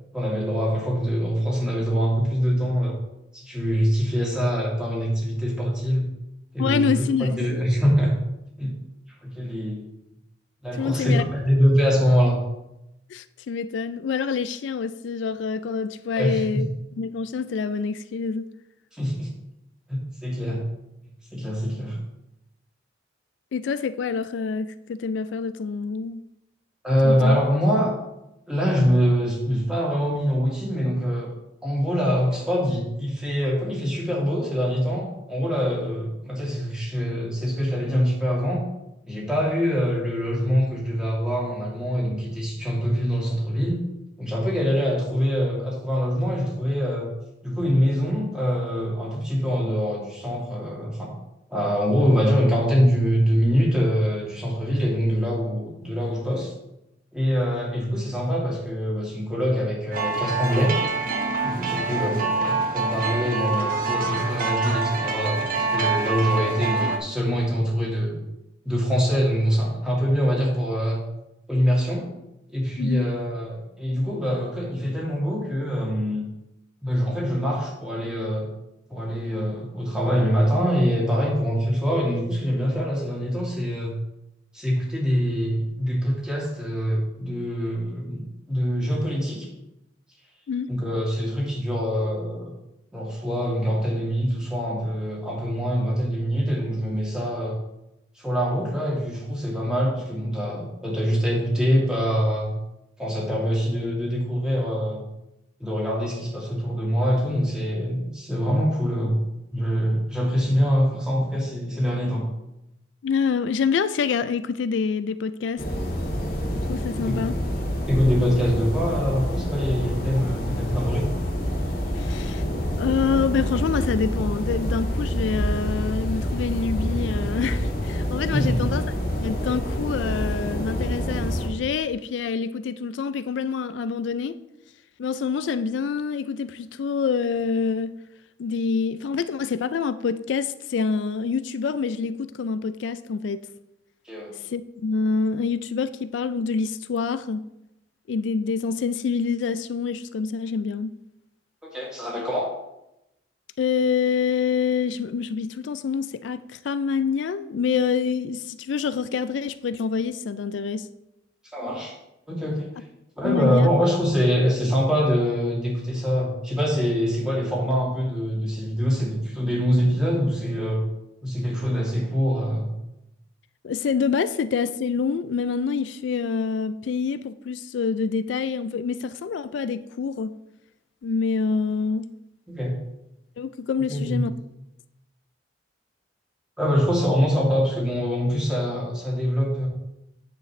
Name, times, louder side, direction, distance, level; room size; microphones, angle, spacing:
voice 1, 0.1-3.0 3.3-6.1 6.5-8.1 8.6-8.7 9.2-9.8 10.6-12.4 16.2-16.6 18.9-19.3 19.9-20.6 21.3-22.0 26.8-27.9 28.5-31.3 31.6-38.7 39.1-43.8 44.2-47.1 47.4-51.1 51.5-56.5 57.1-60.8 61.4-68.2 68.6-71.0 71.5-72.1 72.5-76.2 76.8-78.5 78.9-83.9 84.5-89.5 90.7-92.5 92.9-97.6 98.1-102.5 103.0-105.0 105.6-109.2 109.5-112.3 117.1-117.2 117.9-121.1 128.3-128.6 144.0-144.3 151.6-152.5 161.5-161.9 162.3-162.7 163.2-170.8 171.2-172.7 182.5-182.8 183.9-184.3 186.6-189.7, equal, 5° right, 2.5 m, -24 dB
voice 2, 6.6-7.6 10.8-11.2 13.1-16.7 17.0-18.4 23.5-26.2 27.0-27.4 72.8-73.1 90.5-90.7 113.0-115.6 116.7-117.4 121.9-122.4 122.8-128.8 129.2-134.4 135.0-137.9 138.4-143.4 144.4-147.4 148.1-150.9 153.6-160.9 163.2-163.7 173.6-180.3 181.0-182.1 183.4-184.3, left 5 dB, 80° left, 0.3 m, -26 dB
harp player, 59.9-67.0, right 3 dB, 50° right, 0.9 m, -26 dB
sound 1, 115.6-131.5, equal, 55° left, 1.7 m, -27 dB
9.0 x 7.7 x 3.1 m
head